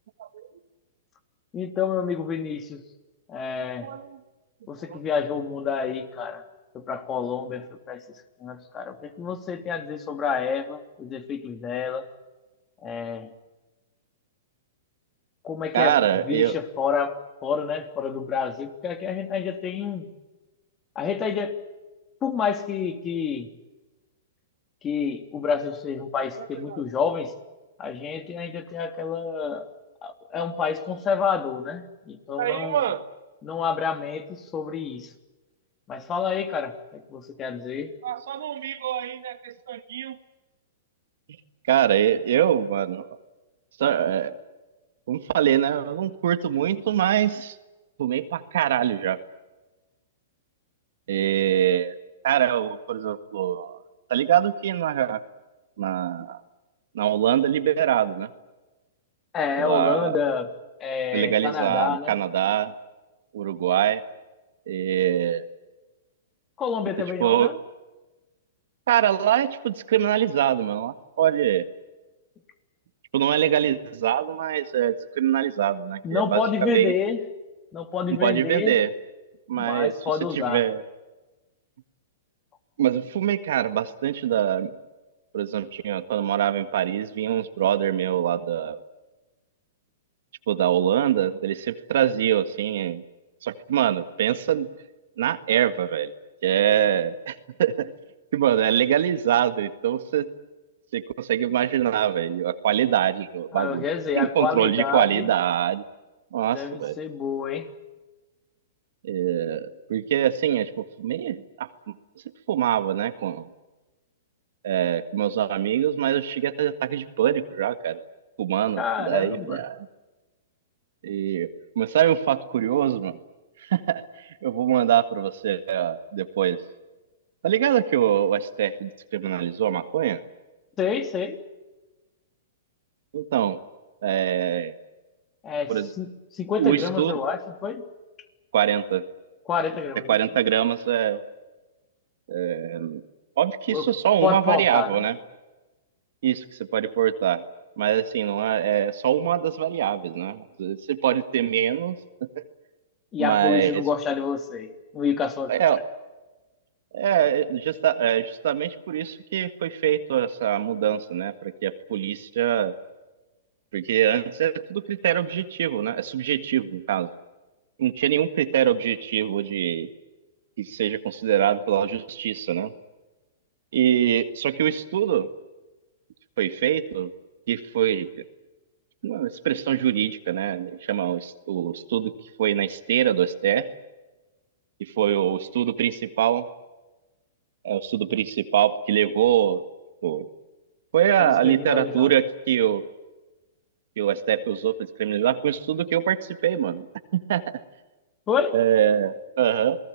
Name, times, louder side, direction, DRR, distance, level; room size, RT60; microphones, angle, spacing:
voice 1, 1.5-2.8 3.3-3.9 4.7-6.4 6.7-8.0 8.4-12.0 12.8-13.3 15.4-16.0 16.2-20.1 20.9-21.5 22.2-23.5 24.8-27.3 27.8-29.7 30.0-32.8 33.4-35.1 35.9-37.9 59.3-60.5 60.8-62.1 66.6-67.6 76.0-77.2 77.7-78.8 79.5-80.6 103.5-105.3 106.5-107.7 118.8-119.6 130.8-131.4 135.4-136.1 136.3-137.8 139.5-140.1 143.7-143.9 144.2-145.0 153.1-155.7 191.2-192.1 198.3-198.6, left 6 dB, 25° left, 8 dB, 3.2 m, -28 dB
voice 2, 15.7-16.6 26.7-26.8 32.4-33.0 38.0-40.2 41.7-43.1 43.8-44.3 45.1-47.6 48.0-49.2 51.1-51.9 52.2-53.8 54.1-55.2 55.8-56.4 56.9-58.3 59.6-60.2 61.1-62.7 63.3-64.0 64.7-65.4 67.2-67.5 68.9-71.7 73.1-76.9 78.1-78.9 79.5-79.9 80.3-80.8 82.8-84.7 85.3-88.8 90.5-93.0 93.4-94.7 95.2-96.1 96.4-97.9 98.3-100.3 100.9-103.8 104.2-105.8 106.3-107.0 109.0-112.0 112.5-113.5 114.6-118.0 118.4-119.9 121.0-121.5 121.8-123.2 123.6-126.6 127.4-130.2 133.1-133.6 134.0-134.7 135.7-135.9 136.6-137.2 138.5-139.1 140.1-141.2 142.3-143.0 143.4-145.2 146.2-146.4 146.7-147.4 147.8-152.0 152.4-152.5 153.2-153.8 155.5-155.8 156.9-162.7 163.7-167.1 167.8-169.9 170.6-172.7 173.7-175.3 176.4-177.1 177.5-178.1 179.0-182.1 182.4-183.7 184.8-186.5 187.6-189.6 190.0-190.3 190.9-192.8 194.0-196.9 197.1-197.6 198.5-199.8, right 10 dB, 65° right, 11 dB, 1.7 m, -23 dB
28.0 x 19.5 x 8.6 m, 1.1 s
hypercardioid pair, 130°, 0 cm